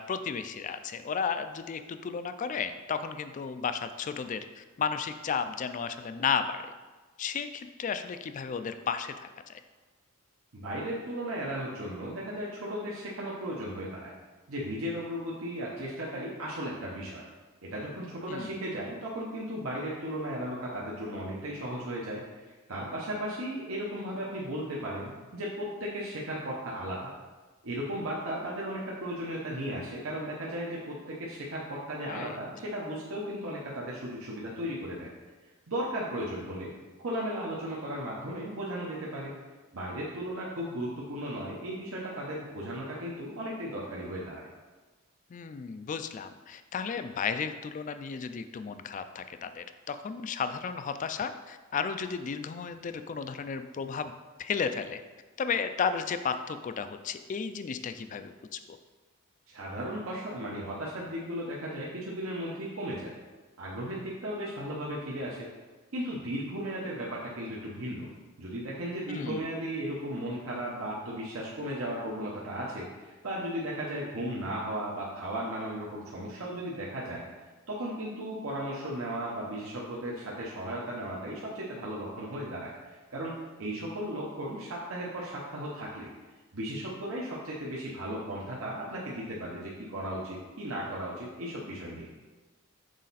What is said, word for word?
প্রতিবেশীরা আছে, ওরা যদি একটু তুলনা করে, তখন কিন্তু বাসার ছোটদের মানসিক চাপ যেন আসলে না বাড়ে। সেক্ষেত্রে আসলে কিভাবে ওদের পাশে থাকা যায়? বাইরের তুলনা এড়ানোর জন্য দেখা যায় ছোটদের শেখানো প্রয়োজন হয়ে দাঁড়ায় যে নিজের অগ্রগতি আর চেষ্টাটাই আসল একটা বিষয়। এটা যখন ছোটরা হুম। শিখে যায় তখন কিন্তু বাইরের তুলনা এড়ানোটা তাদের জন্য অনেকটাই সহজ হয়ে যায়। তার পাশাপাশি এরকম ভাবে আপনি বলতে পারেন যে প্রত্যেকের শেখার পথটা আলাদা। এরকম বার্তা তাদের অনেকটা প্রয়োজনীয়তা নিয়ে আসে, কারণ দেখা যায় যে প্রত্যেকের শেখার পথটা যে আলাদা রাইট। সেটা বুঝতেও কিন্তু অনেকটা তাদের সুযোগ সুবিধা তৈরি করে দেয়। দরকার প্রয়োজন হলে খোলামেলা আলোচনা করার মাধ্যমে বোঝানো যেতে পারে বাইরের তুলনা খুব গুরুত্বপূর্ণ নয়, এই বিষয়টা তাদের বোঝানোটা কিন্তু অনেকটাই দরকারি হয়ে দাঁড়ায়। হুম, বুঝলাম। তাহলে বাইরের তুলনা নিয়ে যদি একটু মন খারাপ থাকে তাদের, তখন সাধারণ হতাশা আরো যদি দীর্ঘমেয়াদের কোনো ধরনের প্রভাব ফেলে ফেলে, তবে তার যে পার্থক্যটা হচ্ছে, এই জিনিসটা কিভাবে বুঝবো? সাধারণ হসা মানে হতাশার দিকগুলো দেখা যায় কিছুদিনের মধ্যেই কমে যায়। আগ্রহের দিকটাও বেশ ভালোভাবে ফিরে আসে। কিন্তু দীর্ঘমেয়াদের ব্যাপারটা কিন্তু একটু ভিন্ন। যদি দেখেন যে হুম। দীর্ঘমেয়াদী এরকম মন খারাপ বা আত্মবিশ্বাস কমে যাওয়ার প্রবণতাটা আছে, বা যদি দেখা যায় ঘুম না হওয়া বা খাওয়ার নানান রকম সমস্যাও যদি দেখা যায়, তখন কিন্তু পরামর্শ নেওয়া বা বিশেষজ্ঞদের সাথে সহায়তা নেওয়াটাই সবচেয়ে ভালো লক্ষণ হয়ে দাঁড়ায়। কারণ এই সকল লক্ষণ সপ্তাহের পর সপ্তাহ থাকলে বিশেষজ্ঞরাই সবচাইতে বেশি ভালো পন্থাটা আপনাকে দিতে পারে যে কি করা উচিত, কি না করা উচিত এইসব বিষয় নিয়ে।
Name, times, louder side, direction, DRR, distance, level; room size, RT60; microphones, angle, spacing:
voice 1, 0.0-6.7 7.2-9.6 18.3-18.5 32.1-32.3 45.3-54.1 54.4-55.0 55.4-58.8 69.1-69.4, left 6 dB, 35° left, 10 dB, 0.3 m, -33 dB
voice 2, 10.5-14.1 14.5-17.2 17.6-27.1 27.6-35.1 35.7-36.7 37.0-39.3 39.7-44.5 59.5-63.1 63.6-65.5 65.9-68.1 68.4-77.2 77.7-86.1 86.5-92.1, right 1 dB, 75° right, -5 dB, 0.9 m, -36 dB
6.4 x 4.1 x 4.1 m, 1.3 s
head